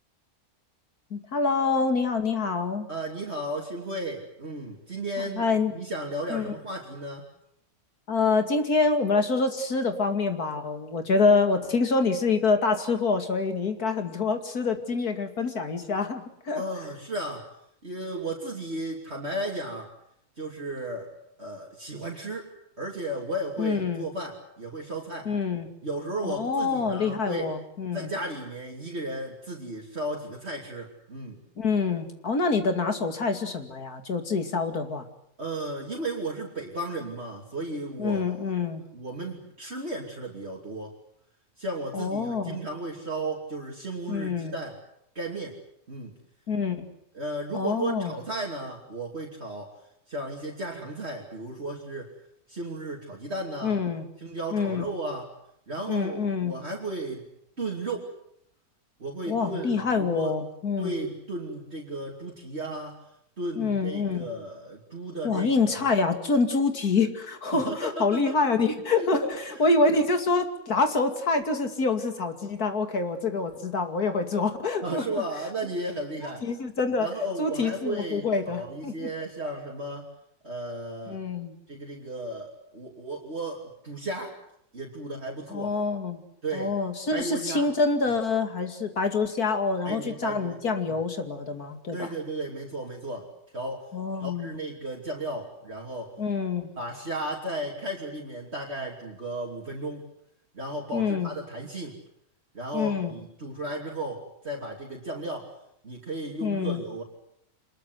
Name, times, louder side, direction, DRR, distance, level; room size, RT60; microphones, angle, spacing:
voice 1, 1.1-2.9 5.3-5.7 6.3-6.5 8.1-16.6 23.6-24.1 25.3-25.7 26.2-28.1 31.6-35.0 38.0-38.8 41.9-42.6 44.1-44.5 46.5-46.9 47.5-48.1 53.6-54.1 54.5-54.8 55.9-56.5 59.3-60.9 63.6-64.3 65.2-69.2 69.6-75.2 76.4-77.1 77.4-79.1 81.1-81.5 85.5-86.2 86.5-92.1 93.9-94.5 96.2-96.7 100.9-101.3 102.7-103.1 106.4-106.8, left 4 dB, 80° left, 7 dB, 2.9 m, -26 dB
voice 2, 2.9-5.5 5.7-7.3 16.5-17.5 17.8-19.9 20.4-21.1 21.4-22.5 22.8-25.3 25.8-27.5 27.9-31.4 35.4-38.4 38.9-40.9 41.6-44.8 45.1-45.6 45.9-46.1 47.1-49.7 50.1-52.1 52.5-53.8 54.2-55.3 55.7-57.2 57.6-58.1 59.0-60.3 60.8-63.0 63.4-65.5 65.8-65.9 67.5-68.4 68.9-69.7 74.8-76.4 77.0-80.1 80.4-81.2 81.7-84.4 84.7-85.7 86.4-86.7 87.1-87.7 89.8-90.6 90.9-91.0 91.9-93.9 94.2-96.1 96.8-100.1 100.5-102.0 102.5-105.5 105.8-107.0, right 1 dB, 45° right, -2 dB, 3.2 m, -34 dB
26.5 x 21.0 x 8.1 m, 0.74 s
omnidirectional pair, 1.6 m